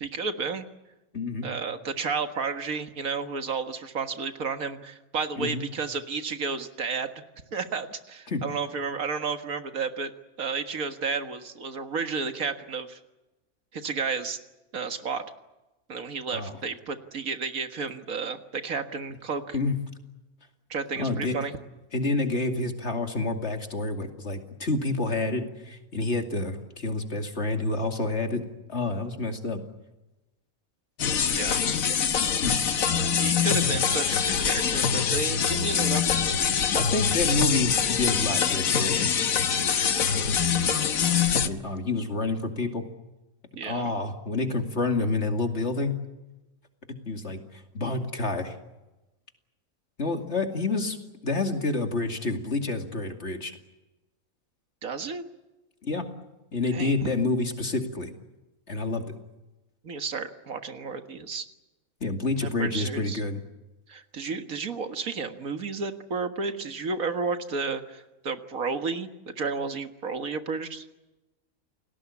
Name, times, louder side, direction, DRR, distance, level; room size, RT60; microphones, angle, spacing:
voice 1, 0.0-0.7 1.4-7.1 7.5-10.1 10.4-13.0 13.7-14.4 14.7-15.2 15.9-19.6 20.7-21.5 31.3-31.6 33.2-36.1 43.6-43.9 54.8-55.3 56.7-57.1 59.8-61.5 62.4-63.2 63.9-70.9, right 4 dB, 80° right, 8 dB, 2.1 m, -32 dB
voice 2, 1.1-1.5 5.4-5.6 8.3-8.4 16.3-16.5 19.5-19.8 21.0-21.4 21.9-28.4 28.7-29.6 32.4-32.6 36.7-39.1 41.4-42.9 43.7-46.0 47.1-48.5 50.0-51.0 51.2-53.5 55.8-56.1 56.5-58.1 58.7-59.2 62.0-63.4, left 3 dB, 50° left, 5 dB, 2.8 m, -28 dB
sound 1, 31.0-41.5, left 7 dB, 75° left, 1.6 m, -24 dB
29.0 x 19.0 x 8.5 m, 1.0 s
omnidirectional pair, 1.4 m